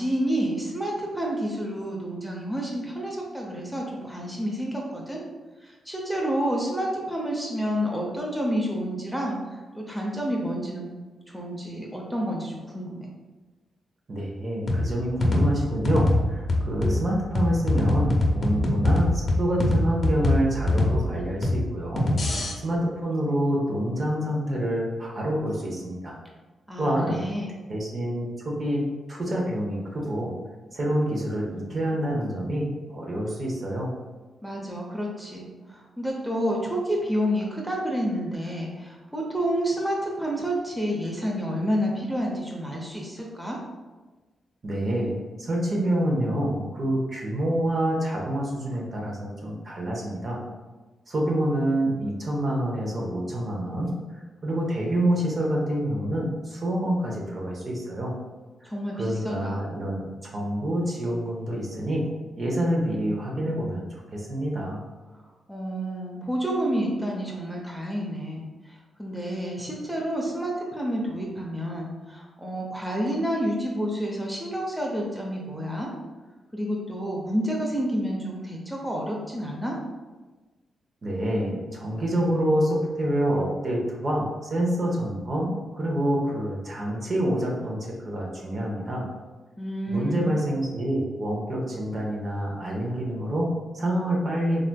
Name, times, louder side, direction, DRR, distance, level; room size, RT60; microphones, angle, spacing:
voice 1, 0.0-5.2 5.6-10.9 11.3-13.1 26.7-27.6 34.4-43.6 58.6-59.8 65.5-75.9 76.5-79.8 89.6-90.4, equal, ahead, -2 dB, 0.6 m, -29 dB
voice 2, 14.1-22.1 22.5-26.2 26.8-27.3 27.7-30.4 30.7-33.9 44.6-45.1 45.4-50.4 51.1-58.1 58.6-62.1 62.4-64.8 81.0-89.1 89.9-94.7, right 1 dB, 45° right, -2 dB, 0.8 m, -27 dB
sound 1, 14.7-22.5, left 1 dB, 45° left, 0.7 m, -24 dB
3.3 x 2.4 x 2.2 m, 1.3 s
supercardioid pair, 55°, 0 cm